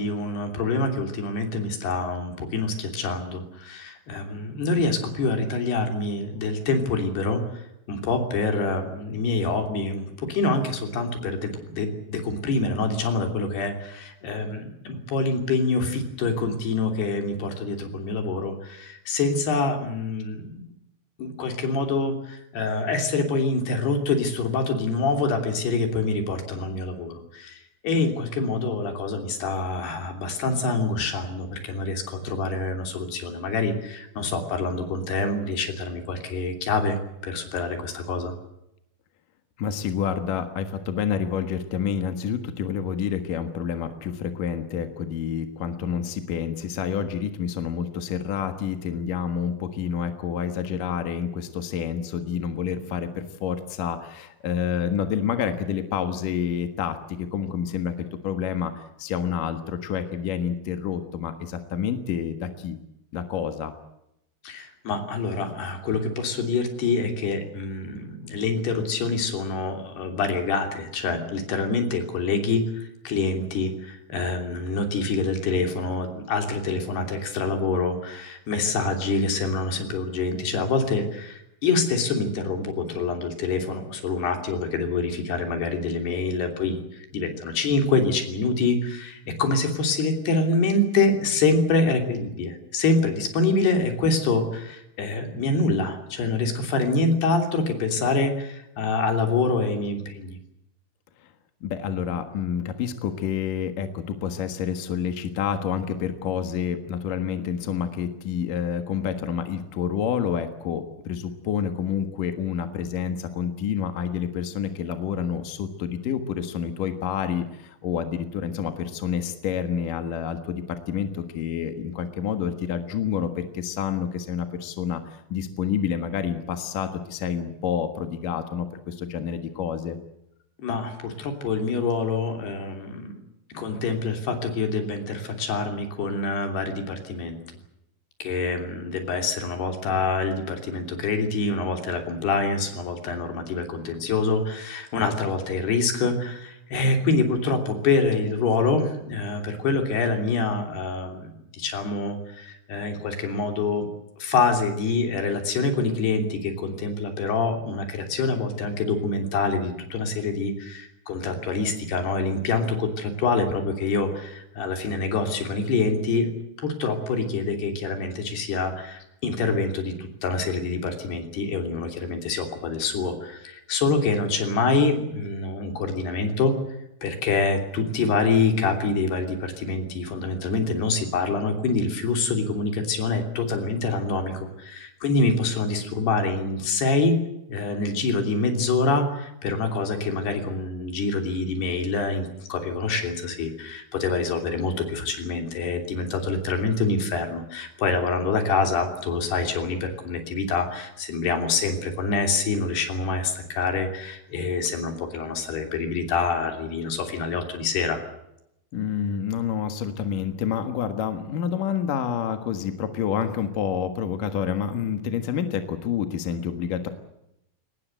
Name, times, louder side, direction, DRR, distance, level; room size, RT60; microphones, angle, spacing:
voice 1, 0.0-20.7 21.2-38.3 64.4-100.4 130.6-133.2 133.5-137.4 138.2-153.9 154.2-166.3 166.6-176.5 177.0-187.2 187.5-208.0, left 3 dB, 85° left, 5 dB, 5.2 m, -26 dB
voice 2, 39.6-62.8 63.1-63.7 101.6-130.0 208.7-216.9, left 8 dB, 60° left, 7 dB, 3.0 m, -28 dB
23.5 x 19.5 x 8.0 m, 0.82 s
omnidirectional pair, 4.6 m